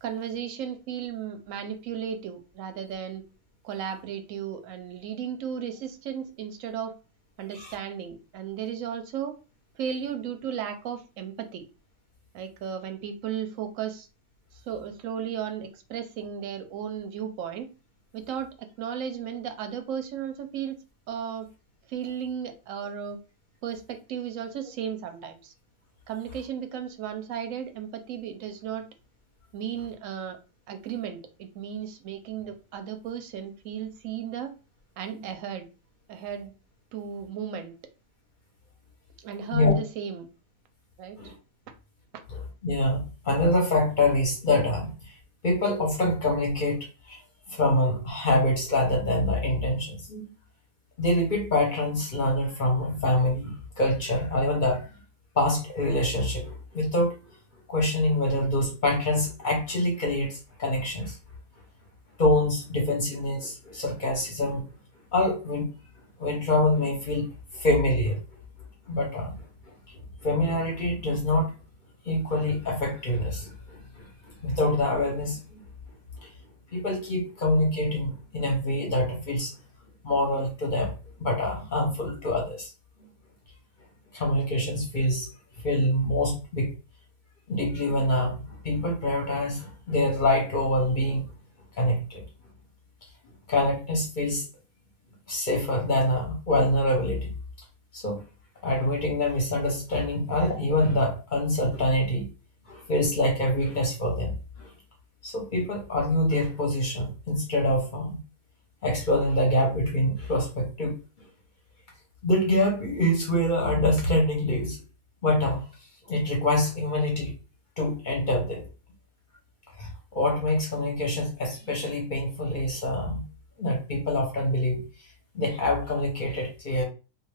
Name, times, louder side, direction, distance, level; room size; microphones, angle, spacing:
voice 1, 0.0-3.2 3.6-6.9 7.4-9.4 9.8-11.7 12.3-14.1 14.5-17.7 18.1-20.8 21.1-21.5 21.9-23.2 23.6-25.5 26.1-28.8 29.5-30.4 30.7-34.5 35.0-35.7 36.1-36.5 36.9-37.7 39.2-40.3 41.0-41.3, right 8 dB, 70° right, 0.9 m, -35 dB
voice 2, 42.3-45.1 45.4-47.2 47.5-50.3 51.0-54.9 55.4-57.2 57.7-61.2 62.2-64.6 65.1-65.7 66.2-67.2 67.5-68.2 68.9-69.7 70.2-71.5 72.0-75.6 76.2-76.3 76.7-79.5 80.0-80.9 81.2-82.7 84.1-85.3 85.6-86.7 87.5-91.2 91.8-92.2 93.5-94.4 95.3-97.3 97.9-98.3 98.6-102.3 102.7-104.7 105.2-108.2 108.8-111.0 112.2-114.8 115.2-115.6 116.1-117.3 117.8-118.6 119.8-123.3 123.6-124.8 125.3-126.8, left 1 dB, 45° left, 0.7 m, -25 dB
2.5 x 2.3 x 3.1 m
omnidirectional pair, 1.6 m